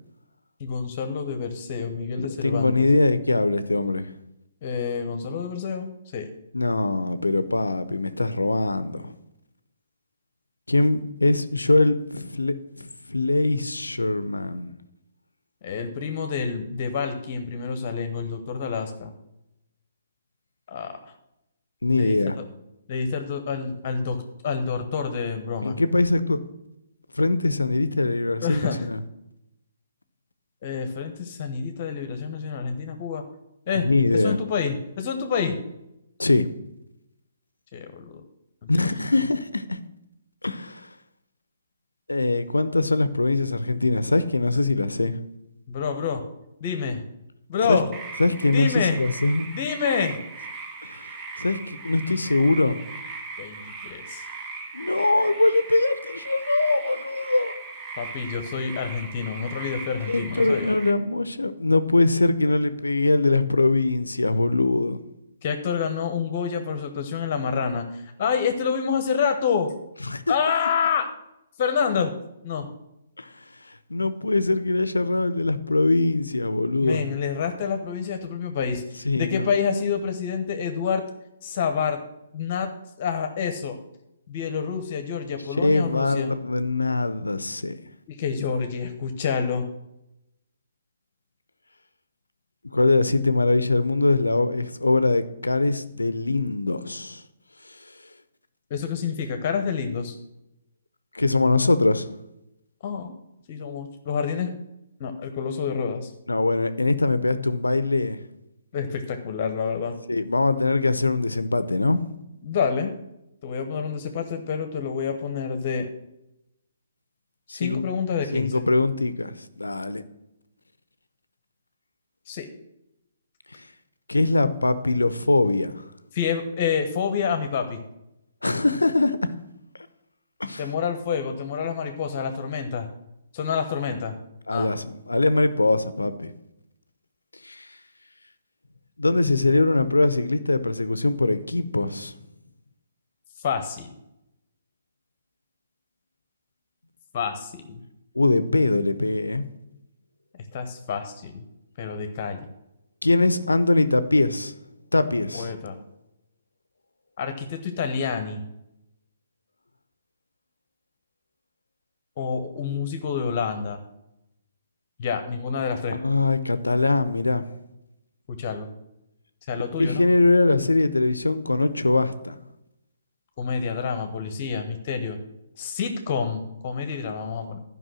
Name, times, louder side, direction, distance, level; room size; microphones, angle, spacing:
voice 1, 0.6-2.9 4.6-6.3 15.6-19.1 20.7-20.9 22.0-22.3 22.9-25.8 28.4-28.9 30.6-33.2 33.7-33.9 34.1-35.6 37.7-38.2 38.6-38.7 45.7-46.2 46.6-47.0 47.5-47.9 48.5-49.0 49.5-50.2 53.4-54.2 58.0-60.8 65.4-69.7 70.3-71.1 71.6-72.1 72.4-72.7 76.8-78.8 79.2-81.0 81.4-82.0 82.3-82.7 83.0-83.8 84.3-86.3 88.1-89.7 98.7-100.1 102.8-103.1 103.5-104.5 105.0-106.1 108.7-110.0 112.4-112.9 113.4-115.9 117.5-118.6 122.3-122.5 126.1-127.8 130.6-132.9 133.3-134.2 134.5-134.7 143.4-143.9 147.1-147.8 150.5-151.4 151.8-152.5 155.3-155.8 157.2-158.4 162.2-163.8 165.0-166.0 168.3-168.7 169.5-170.0 173.4-175.2 175.6-177.6, left 6 dB, 45° left, 1.1 m, -28 dB
voice 2, 2.4-4.1 6.5-9.1 10.7-14.7 21.8-22.4 25.6-26.4 27.1-29.0 33.7-34.4 36.2-36.5 38.7-39.8 40.4-40.8 42.1-45.2 47.7-47.8 48.2-49.5 50.8-51.1 51.4-52.8 54.7-57.6 60.1-65.0 70.1-70.2 73.2-73.3 73.9-77.0 79.0-79.6 85.6-87.8 92.7-97.2 101.1-102.1 106.3-108.2 110.1-112.0 117.5-117.8 118.3-120.0 124.1-125.8 128.4-129.2 130.4-130.6 134.5-136.3 137.4-137.7 139.0-142.1 148.2-149.5 153.0-154.5 154.9-155.5 166.0-167.4 169.5-172.4, left 2 dB, 85° left, 0.7 m, -22 dB
sound 1, 47.9-60.9, right 4 dB, 25° right, 1.1 m, -39 dB
11.5 x 5.4 x 6.3 m
figure-of-eight pair, 135°, 0 cm